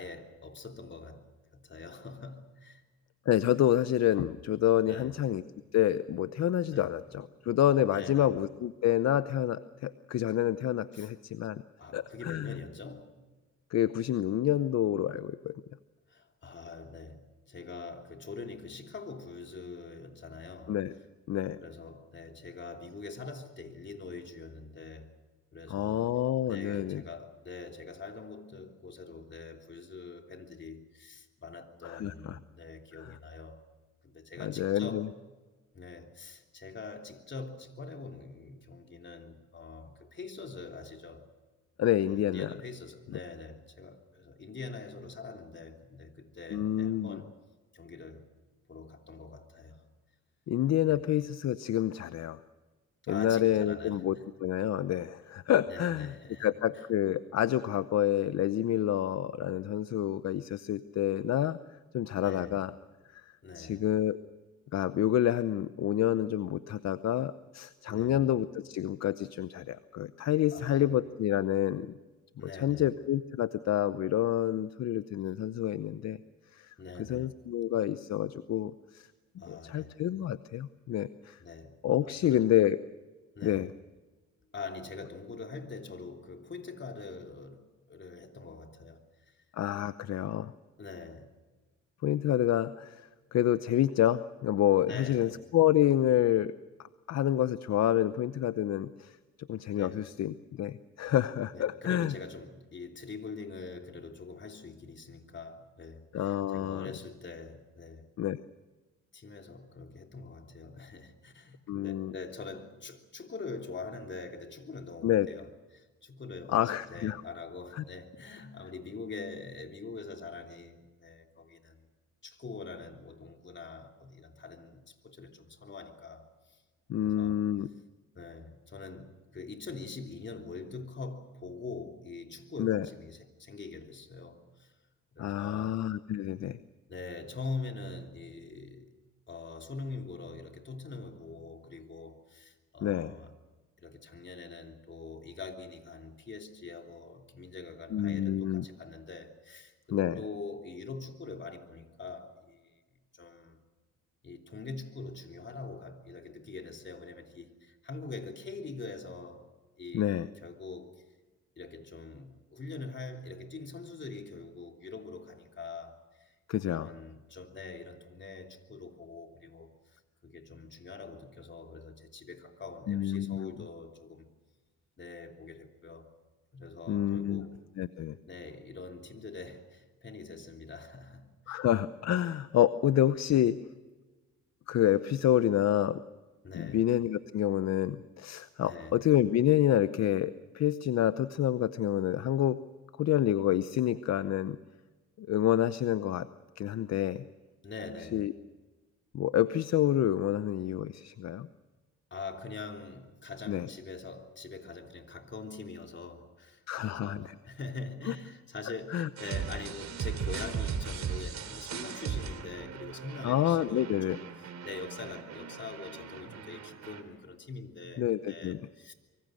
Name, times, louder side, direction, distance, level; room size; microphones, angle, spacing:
voice 1, 0.0-2.8 4.9-5.2 6.7-6.9 7.9-8.3 10.9-11.1 11.8-13.2 16.1-20.7 21.6-25.1 25.5-26.0 26.5-33.6 34.0-35.1 35.7-41.2 42.1-47.3 47.7-48.3 48.7-49.8 50.9-51.0 53.1-54.3 55.7-56.8 62.2-62.6 63.4-63.8 67.9-68.2 70.5-70.9 72.4-72.8 76.8-77.3 79.4-80.0 81.4-82.5 83.3-83.6 84.5-89.3 90.8-91.3 94.8-95.4 99.7-100.2 101.5-108.1 109.1-115.5 115.7-121.9 122.2-126.6 127.0-127.4 128.1-134.7 135.1-135.7 136.9-139.0 139.3-143.3 143.8-152.8 153.1-153.6 154.2-159.4 159.8-160.1 160.4-161.0 161.6-166.3 166.6-169.7 170.2-174.3 175.0-176.1 176.5-177.6 178.3-181.6 186.4-186.8 188.6-189.0 197.6-198.2 202.1-218.9, left 4 dB, 40° left, 3.2 m, -44 dB
voice 2, 3.3-5.4 5.7-11.6 11.9-12.6 13.7-15.6 20.7-20.9 21.3-21.6 25.7-27.0 31.8-32.4 33.0-33.1 34.4-35.1 41.8-42.5 46.5-47.2 50.5-52.4 53.1-56.1 56.4-61.6 61.9-62.7 63.1-64.2 64.7-71.9 72.6-76.2 76.5-79.1 79.5-81.4 81.8-82.8 83.4-83.7 89.5-90.5 92.0-96.5 97.1-102.1 106.1-106.9 108.2-108.4 111.7-112.1 115.0-115.3 116.5-117.2 117.8-117.9 126.9-127.7 132.6-132.9 135.2-136.6 142.8-143.1 147.9-148.6 149.9-150.2 159.9-160.3 166.5-166.9 172.9-173.5 176.9-177.5 177.8-178.1 181.5-183.6 184.7-186.0 186.5-192.6 193.0-194.6 195.2-196.3 196.6-197.2 198.1-198.3 199.1-201.5 203.5-203.7 206.7-207.2 208.1-208.2 208.9-209.1 213.2-214.2 218.0-218.6, left 12 dB, 60° left, 0.8 m, -28 dB
sound 1, 209.2-217.0, right 7 dB, 65° right, 3.3 m, -38 dB
25.0 x 24.0 x 6.4 m
cardioid pair, 90°, 30 cm